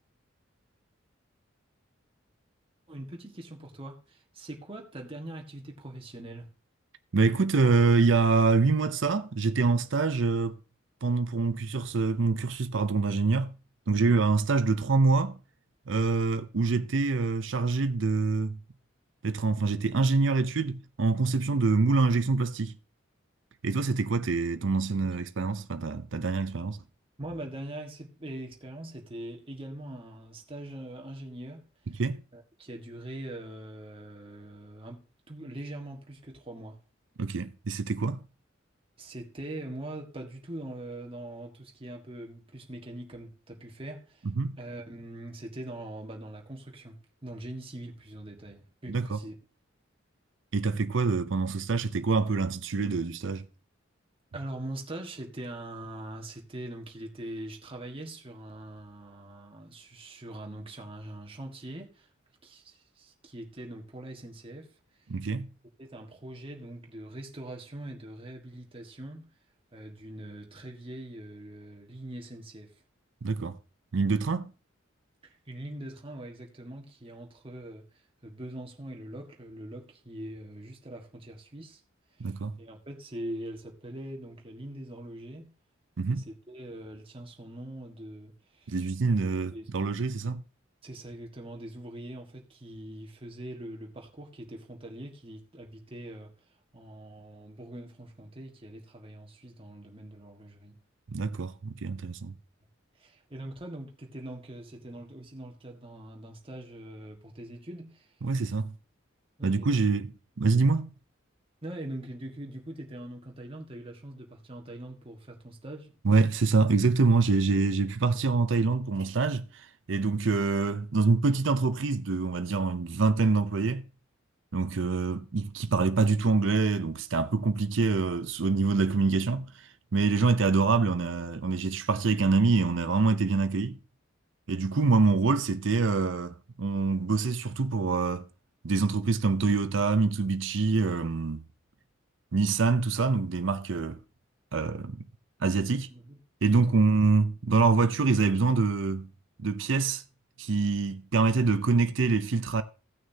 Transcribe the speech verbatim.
Une petite question pour toi. C'est quoi ta dernière activité professionnelle? Bah écoute, euh, il y a huit mois de ça, j'étais en stage euh, pendant pour mon cursus, euh, mon cursus pardon, d'ingénieur. Donc j'ai eu un stage de trois mois euh, où j'étais euh, chargé de d'être, enfin j'étais ingénieur études en conception de moules à injection plastique. Et toi, c'était quoi tes, ton ancienne expérience, enfin ta, ta dernière expérience? Moi, ma dernière ex- expérience était également un stage euh, ingénieur Ok. euh, qui a duré euh, un tout, légèrement plus que trois mois. Ok. Et c'était quoi? C'était, euh, moi, pas du tout dans, le- dans tout ce qui est un peu plus mécanique comme tu as pu faire. Mhm. Euh, c'était dans, bah, dans la construction, dans le génie civil plus en détail, plus D'accord. précis. Et t'as fait quoi de- pendant ce stage? C'était quoi un peu l'intitulé de- du stage? Alors mon stage c'était un c'était donc il était je travaillais sur un su- sur un donc sur un, un chantier qui, qui était donc pour la S N C F. Ok. C'était un projet donc de restauration et de réhabilitation euh, d'une très vieille euh, ligne S N C F. D'accord. Ligne de train? Une ligne de train, ouais, exactement, qui est entre euh, Besançon et le Locle, le Locle qui est euh, juste à la frontière suisse. D'accord. Et en fait, c'est, elle s'appelait donc la ligne des horlogers. Et Mhm. c'était, euh, elle tient son nom de, Des usines de- des- d'horlogerie, c'est ça? c'est ça exactement, des ouvriers en fait qui faisaient le, le parcours, qui étaient frontaliers, qui habitaient euh, en Bourgogne-Franche-Comté et qui allaient travailler en Suisse dans le domaine de l'horlogerie. D'accord, ok, intéressant. Et donc toi, donc t'étais donc, euh, c'était dans le- aussi dans le cadre d'un d'un stage euh, pour tes études. Ouais, c'est ça. Bah, du coup, Ok. j'ai. Vas-y, dis-moi. Non, et donc du coup, du coup, tu étais en, donc en Thaïlande, tu as eu la chance de partir en Thaïlande pour faire ton stage. Ouais, c'est ça, exactement. J'ai, j'ai, j'ai pu partir en Thaïlande pour mon stage. Et donc, euh, dans une petite entreprise de, on va dire, une vingtaine d'employés. Donc, euh, qui parlaient pas du tout anglais. Donc, c'était un peu compliqué, euh, au niveau de la communication. Mais les gens étaient adorables. On a, on est, je suis parti avec un ami et on a vraiment été bien accueillis. Et du coup, moi, mon rôle, c'était, euh, on bossait surtout pour euh, des entreprises comme Toyota, Mitsubishi, euh, Nissan, tout ça, donc des marques euh, euh, asiatiques. Mhm. Et donc, on, dans leur voiture, ils avaient besoin de, de pièces qui permettaient de connecter les filtres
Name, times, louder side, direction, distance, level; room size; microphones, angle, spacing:
voice 1, 2.9-6.5 25.0-25.1 27.2-32.0 32.3-36.8 39.0-44.3 44.6-49.3 54.3-62.1 62.4-64.7 65.8-69.3 69.7-72.7 75.2-81.8 82.2-82.3 82.6-85.5 86.1-88.8 89.2-89.7 90.1-90.4 90.8-96.3 96.7-100.8 103.0-108.1 109.4-109.7 111.6-116.0 145.9-146.2 146.5-146.9, right 1 dB, 25° right, 1.5 m, -42 dB
voice 2, 7.1-10.6 11.0-13.5 13.9-15.4 15.9-18.6 19.2-22.7 23.6-26.8 32.0-32.2 37.2-38.2 44.4-44.5 48.9-49.2 50.5-53.5 65.1-65.5 73.2-73.6 73.9-74.5 82.2-82.5 86.0-86.2 88.7-90.4 101.1-102.3 108.2-108.7 109.4-110.9 116.0-123.8 124.5-129.5 129.9-133.8 134.5-138.3 138.6-141.4 142.3-144.0 144.5-145.0 145.4-145.9 146.4-149.1 149.4-150.0 150.4-152.6, right 4 dB, 65° right, 0.6 m, -25 dB
16.5 x 6.3 x 2.8 m
head